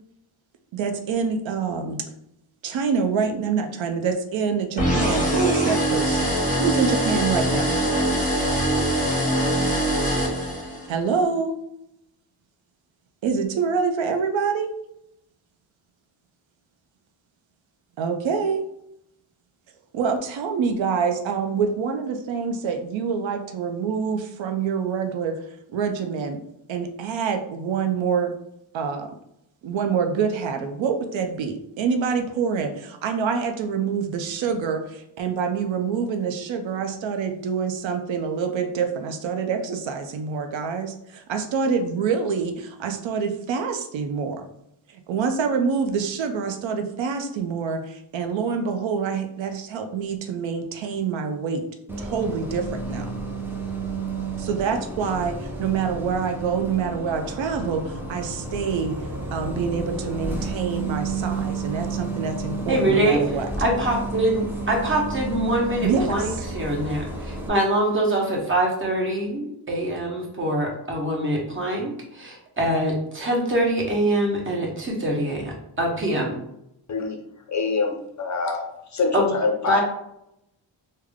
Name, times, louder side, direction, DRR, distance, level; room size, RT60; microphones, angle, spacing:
voice 1, 0.7-2.0 2.6-6.3 6.6-7.8 10.9-11.6 13.2-14.7 18.0-18.7 19.9-26.4 26.7-28.3 28.7-29.1 29.6-44.4 44.9-51.6 52.0-53.1 54.4-63.5 65.8-66.4, right 6 dB, 75° right, 6 dB, 0.6 m, -26 dB
sound 1, 4.8-11.0, right 1 dB, 15° left, 1.3 m, -23 dB
Bus, 51.9-67.5, right 3 dB, 5° right, 0.6 m, -31 dB
voice 2, 62.7-63.2 63.6-76.4 79.1-79.3 79.7-79.8, right 1 dB, 25° right, -1 dB, 1.1 m, -24 dB
voice 3, 77.5-79.8, left 4 dB, 40° left, 3 dB, 0.5 m, -25 dB
3.5 x 2.1 x 3.5 m, 0.78 s
cardioid pair, 110°, 47 cm